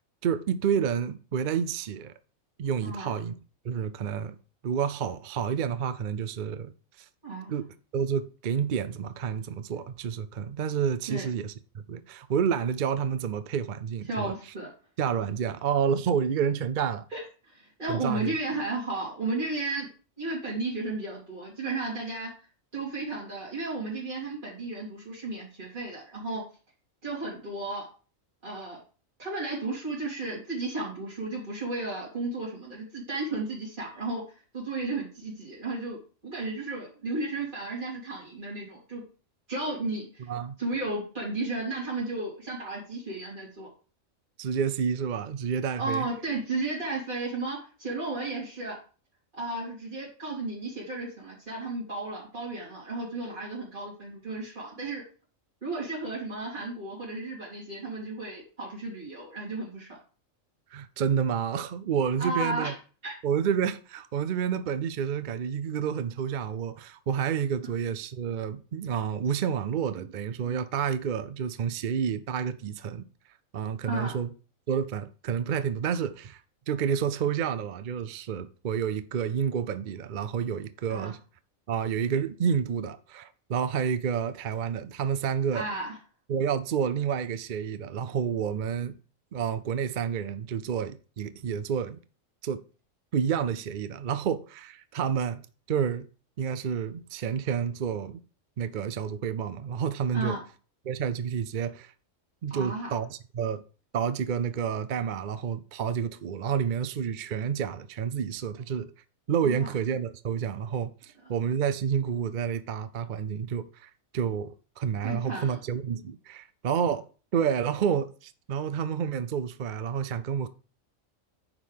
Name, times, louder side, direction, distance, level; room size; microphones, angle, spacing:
voice 1, 0.2-2.1 2.6-3.4 3.6-4.4 4.6-6.7 7.0-7.1 7.5-14.3 15.0-17.0 17.9-18.3 40.3-40.5 44.4-46.1 60.7-62.7 63.2-73.0 73.5-74.3 74.7-76.4 76.7-81.2 81.7-85.7 86.3-88.9 89.3-92.0 92.4-92.6 93.1-95.4 95.7-96.1 96.4-98.2 98.6-100.4 100.9-101.9 102.4-103.6 103.9-108.9 109.3-117.1 117.3-120.5, right 7 dB, 60° right, 0.5 m, -29 dB
voice 2, 2.8-3.1 7.2-7.5 11.1-11.3 14.1-14.7 17.1-19.9 20.2-22.3 22.7-26.4 27.0-27.9 28.4-28.8 29.2-34.2 34.5-36.0 36.2-39.0 39.5-40.3 40.6-43.7 45.8-48.8 49.3-55.0 55.6-60.0 62.2-62.8 63.0-63.1 70.0-70.1 73.8-74.2 80.9-81.1 85.5-86.0 100.1-100.4 102.5-102.9 109.4-109.7 115.0-115.6, right 2 dB, 35° right, 3.5 m, -33 dB
9.8 x 3.7 x 6.5 m
omnidirectional pair, 1.4 m